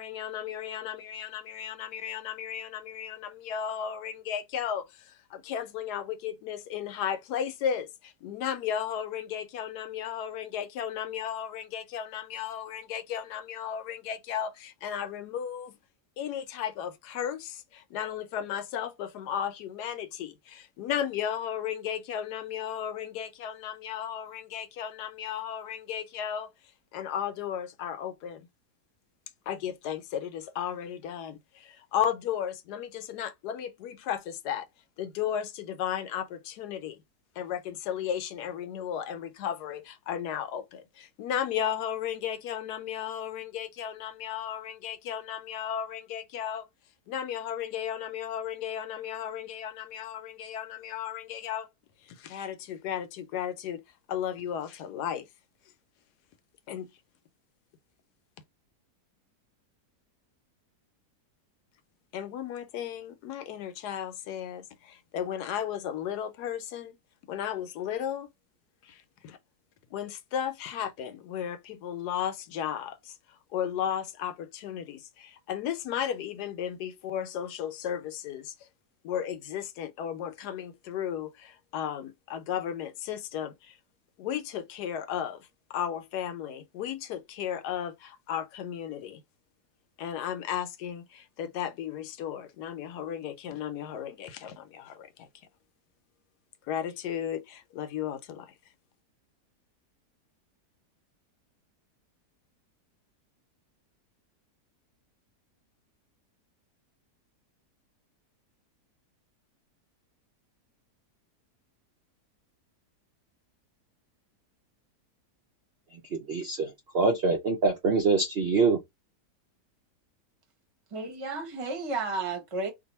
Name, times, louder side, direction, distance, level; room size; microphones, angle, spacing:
voice 1, 0.0-15.8 16.2-26.5 26.9-28.5 29.5-34.7 35.0-37.0 37.4-46.7 47.1-51.7 52.0-53.8 54.1-55.3 56.7-56.9 62.1-67.0 67.3-68.3 68.8-69.4 69.9-78.7 79.0-83.8 84.2-89.2 90.0-95.3 96.7-98.5, left 9 dB, 80° left, 1.2 m, -34 dB
voice 2, 115.9-118.8, right 4 dB, 75° right, 0.5 m, -25 dB
voice 3, 120.9-122.7, right 3 dB, 25° right, 0.8 m, -32 dB
2.6 x 2.6 x 4.1 m
omnidirectional pair, 1.7 m